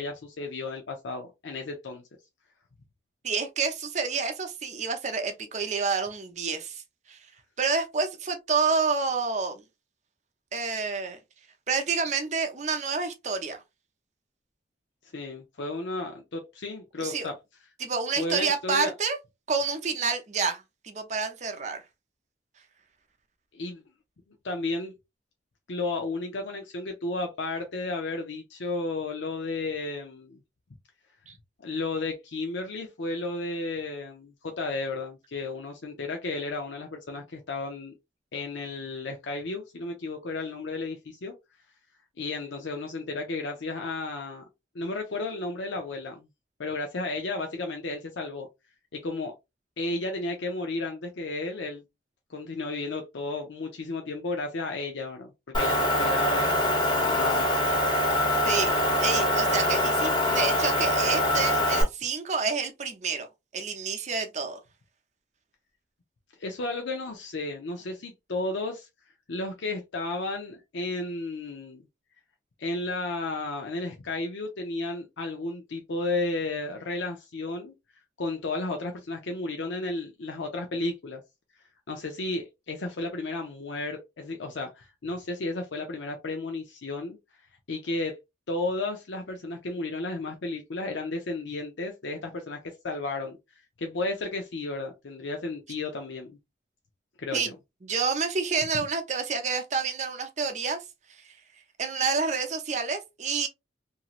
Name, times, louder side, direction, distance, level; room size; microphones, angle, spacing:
voice 1, 0.0-2.0 15.1-17.3 18.2-18.9 23.5-23.8 24.4-24.9 25.7-30.4 31.6-37.9 38.3-41.3 42.2-44.4 44.7-46.3 46.6-48.5 48.9-49.3 49.8-51.8 52.3-57.5 66.4-68.9 69.3-71.8 72.6-77.7 78.2-81.2 81.9-87.2 87.7-88.2 88.5-93.4 93.8-96.4 97.2-97.6, left 2 dB, 80° left, 0.6 m, -33 dB
voice 2, 3.2-6.8 7.1-7.2 7.6-9.6 10.5-11.2 11.7-13.6 17.0-17.3 17.8-19.2 19.5-21.8 31.3-31.4 58.4-58.7 59.0-63.3 63.5-64.6 97.3-97.5 97.8-100.8 101.8-103.5, right 5 dB, 40° right, 0.6 m, -28 dB
Motor vehicle (road) / Engine, 55.5-61.8, left 1 dB, 25° left, 0.8 m, -24 dB
3.0 x 2.7 x 2.4 m
head